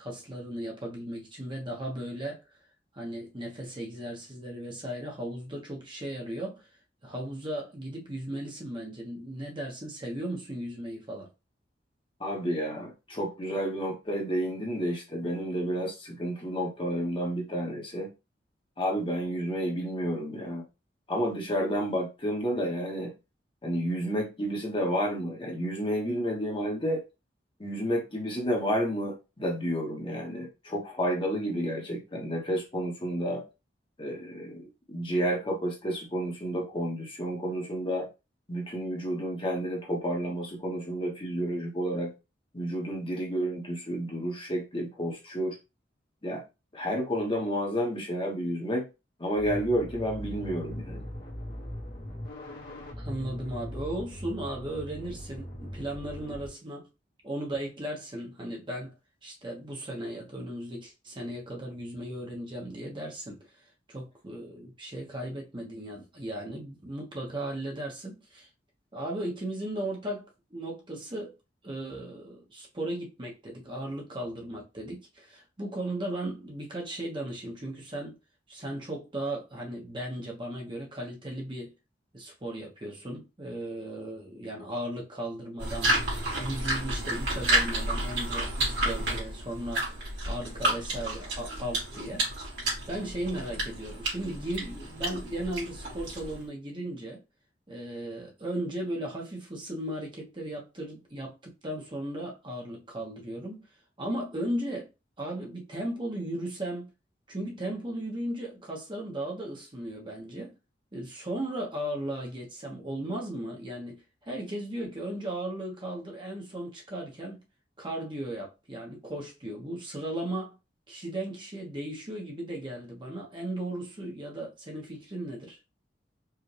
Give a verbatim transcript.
kaslarını yapabilmek için ve daha böyle hani nefes egzersizleri vesaire havuzda çok işe yarıyor. Havuza gidip yüzmelisin bence. Ne dersin? Seviyor musun yüzmeyi falan? Abi ya çok güzel bir noktaya değindin de işte benim de biraz sıkıntılı noktalarımdan bir tanesi. Abi ben yüzmeyi bilmiyorum ya. Ama dışarıdan baktığımda da yani hani yüzmek gibisi de var mı? Yani yüzmeyi bilmediğim halde yüzmek gibisi de var mı da diyorum yani. Çok faydalı gibi gerçekten. Nefes konusunda, e, ciğer kapasitesi konusunda, kondisyon konusunda, bütün vücudun kendini toparlaması konusunda fizyolojik olarak vücudun diri görüntüsü, duruş şekli, postür. Ya her konuda muazzam bir şey abi yüzmek. Ama gel gör ki ben bilmiyorum yani. Anladım abi. Olsun abi, öğrenirsin. Planların arasına onu da eklersin. Hani ben işte bu sene ya da önümüzdeki seneye kadar yüzmeyi öğreneceğim diye dersin. Çok e, bir şey kaybetmedin ya, yani mutlaka halledersin. Abi ikimizin de ortak noktası e, spora gitmek dedik, ağırlık kaldırmak dedik. Bu konuda ben birkaç şey danışayım. Çünkü sen sen çok daha hani bence bana göre kaliteli bir spor yapıyorsun. Ee, yani ağırlık kaldırmadan, vücudu işte üçe bölmeden önce üst bölge, sonra arka vesaire a- alt diye. Ben şeyi merak ediyorum. Şimdi gir, ben genelde spor salonuna girince e, önce böyle hafif ısınma hareketleri yaptır, yaptıktan sonra ağırlık kaldırıyorum. Ama önce abi bir tempolu yürüsem, çünkü tempolu yürüyünce kaslarım daha da ısınıyor bence. E, Sonra ağırlığa geçsem olmaz mı? Yani herkes diyor ki önce ağırlığı kaldır, en son çıkarken kardiyo yap. Yani koş diyor. Bu sıralama kişiden kişiye değişiyor gibi de geldi bana. En doğrusu ya da senin fikrin nedir?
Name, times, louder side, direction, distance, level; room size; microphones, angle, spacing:
voice 1, 0.0-2.6 2.9-6.7 7.0-11.3 53.0-56.9 57.2-59.0 59.2-68.5 68.9-71.3 71.6-78.2 78.5-81.7 82.1-86.0 86.4-92.2 92.9-97.2 97.7-103.7 104.0-104.9 105.2-106.9 107.3-110.6 110.9-117.4 117.8-120.6 120.9-125.6, right 1 dB, 25° right, 1.1 m, -36 dB
voice 2, 12.2-18.1 18.8-20.6 21.1-23.1 23.6-27.0 27.6-33.4 34.0-38.1 38.5-42.1 42.5-45.6 46.2-46.4 46.7-48.9 49.2-51.1, equal, 30° left, 1.2 m, -30 dB
sound 1, 49.4-56.5, equal, 60° left, 1.6 m, -40 dB
sound 2, 85.6-96.5, right 1 dB, 70° right, 2.3 m, -31 dB
4.7 x 2.5 x 3.3 m
head